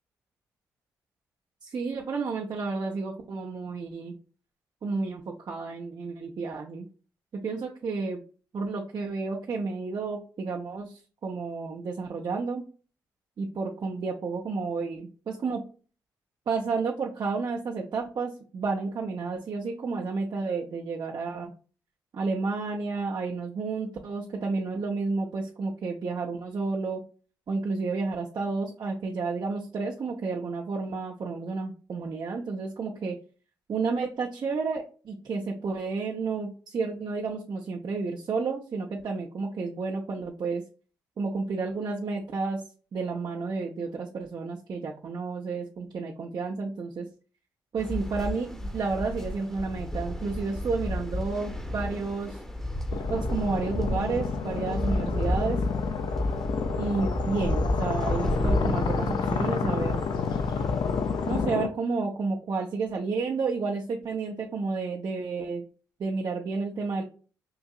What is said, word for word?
Sí, yo por el momento la verdad sigo como muy, como muy enfocada en, en el viaje. Yo pienso que por lo que veo que me he ido, digamos, como desarrollando y por con, de a poco como voy, pues como pasando por cada una de estas etapas, van encaminadas sí o sí como a esa meta de, de llegar a Alemania, a irnos juntos, que también no es lo mismo pues como que viajar uno solo o inclusive viajar hasta dos, a que ya digamos tres, como que de alguna forma formamos una comunidad, entonces como que una meta chévere y que se puede no, cier- no digamos como siempre vivir solo, sino que también como que es bueno cuando puedes como cumplir algunas metas de la mano de, de otras personas que ya conoces, con quien hay confianza. Entonces, pues sí, para mí la verdad sigue siendo una meta. Inclusive estuve mirando varios, pues como varios lugares, varias universidades y bien, o sea, he visto como algunas opciones, a ver, no sé, a ver cómo, cómo cuál sigue saliendo. Igual estoy pendiente como de, de, de mirar bien el tema del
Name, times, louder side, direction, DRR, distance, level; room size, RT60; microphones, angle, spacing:
voice 1, 1.6-4.2 4.8-6.9 7.4-8.2 8.5-12.6 13.4-15.6 16.5-21.5 22.1-27.0 27.5-33.2 33.7-40.6 41.2-42.6 42.9-47.1 47.7-52.4 53.1-55.6 56.8-60.0 61.2-65.6 66.0-67.0, right 4 dB, 55° right, -2 dB, 0.7 m, -31 dB
sound 1, 47.8-61.4, left 1 dB, 5° left, 0.8 m, -31 dB
sound 2, 52.9-61.7, left 6 dB, 60° left, 0.5 m, -30 dB
4.7 x 2.7 x 2.3 m, 0.38 s
hypercardioid pair, 40°, 9 cm